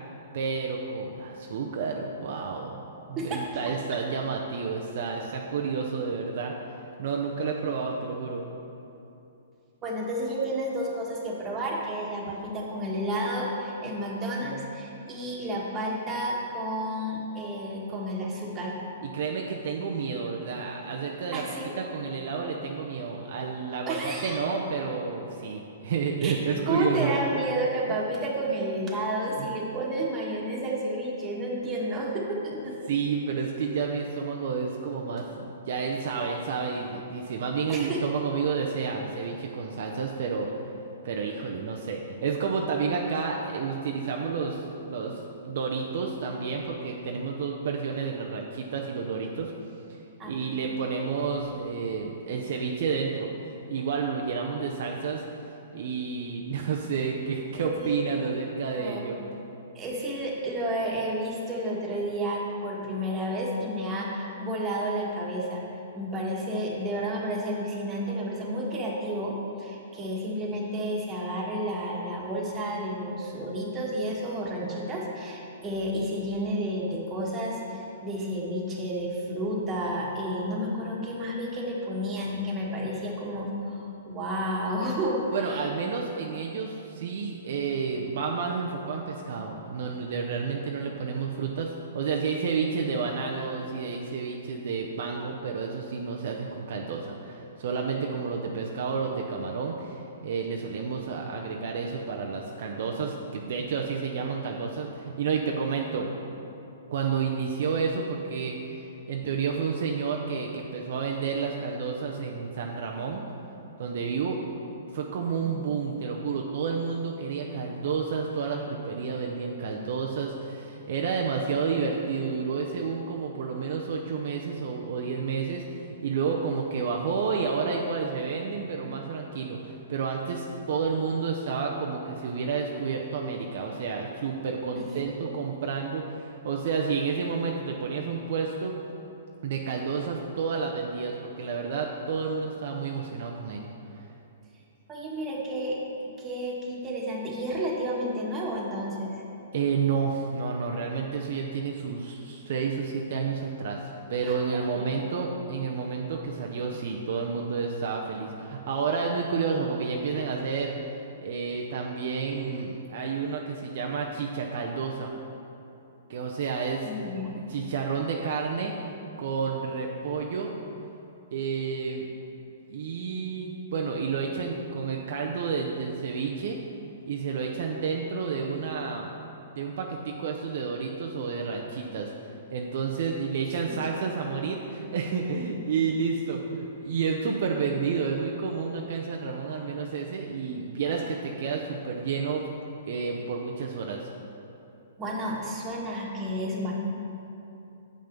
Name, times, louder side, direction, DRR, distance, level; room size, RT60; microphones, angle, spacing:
voice 1, 0.3-2.8 3.1-6.5 7.0-8.4 19.0-27.2 29.4-29.5 32.9-40.5 41.0-49.5 50.3-53.3 53.7-55.2 55.7-59.2 85.3-106.1 106.9-113.2 113.8-114.4 114.9-138.8 139.4-143.7 149.5-153.8 154.1-160.8 161.2-165.1 166.1-166.9 167.3-168.7 169.2-170.5 171.3-172.1 172.7-176.6 177.0-179.1 179.5-182.1 182.5-192.5 192.8-194.1, right 5 dB, 60° right, 1 dB, 0.6 m, -30 dB
voice 2, 3.2-3.7 9.8-18.7 21.3-21.7 23.9-24.4 26.2-26.3 26.7-32.7 37.7-38.0 50.2-50.5 57.6-58.0 58.7-59.1 59.7-65.6 65.9-85.7 109.2-109.4 134.7-135.1 144.9-145.8 146.2-149.2 154.2-154.4 154.7-154.8 166.8-167.3 183.5-183.6 195.0-196.7, right 1 dB, 25° right, -3 dB, 1.5 m, -31 dB
7.4 x 5.6 x 5.2 m, 2.8 s
hypercardioid pair, 125°, 0 cm